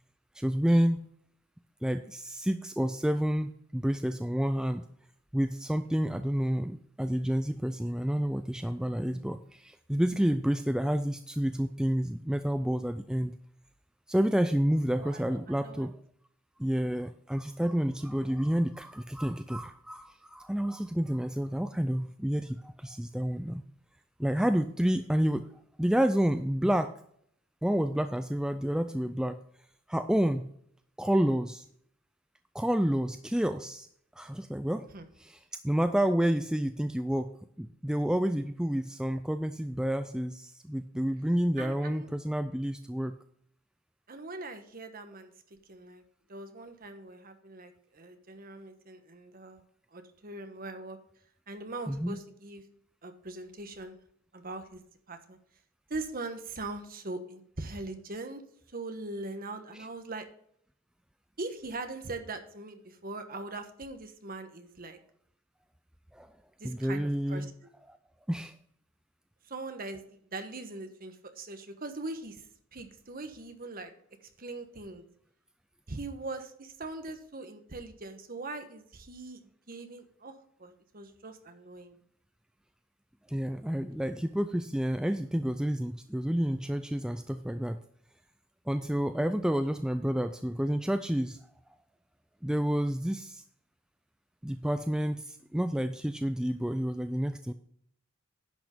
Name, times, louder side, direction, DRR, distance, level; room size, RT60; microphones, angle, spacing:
voice 1, 0.3-1.1 1.8-4.8 5.3-13.3 14.1-15.9 16.6-23.6 24.2-25.5 25.8-26.9 27.6-29.4 29.9-30.4 31.0-31.6 32.5-33.9 34.2-34.9 35.2-37.3 37.6-43.2 51.9-52.2 66.1-66.3 66.6-67.5 67.9-68.0 68.3-68.5 83.3-87.8 88.7-91.4 92.4-93.4 94.4-97.5, equal, 5° right, 9 dB, 0.3 m, -29 dB
voice 2, 15.0-15.9 34.9-35.1 41.6-42.1 44.1-46.0 46.3-49.6 49.9-51.0 51.5-52.6 53.0-54.0 54.3-54.8 55.1-55.4 55.9-58.4 58.7-60.3 61.4-65.0 66.6-67.5 69.4-70.0 70.3-72.5 72.7-73.9 74.2-75.0 75.9-79.4 79.7-80.3 80.6-82.0, right 2 dB, 45° right, 8 dB, 1.2 m, -41 dB
10.5 x 6.2 x 5.2 m, 0.66 s
head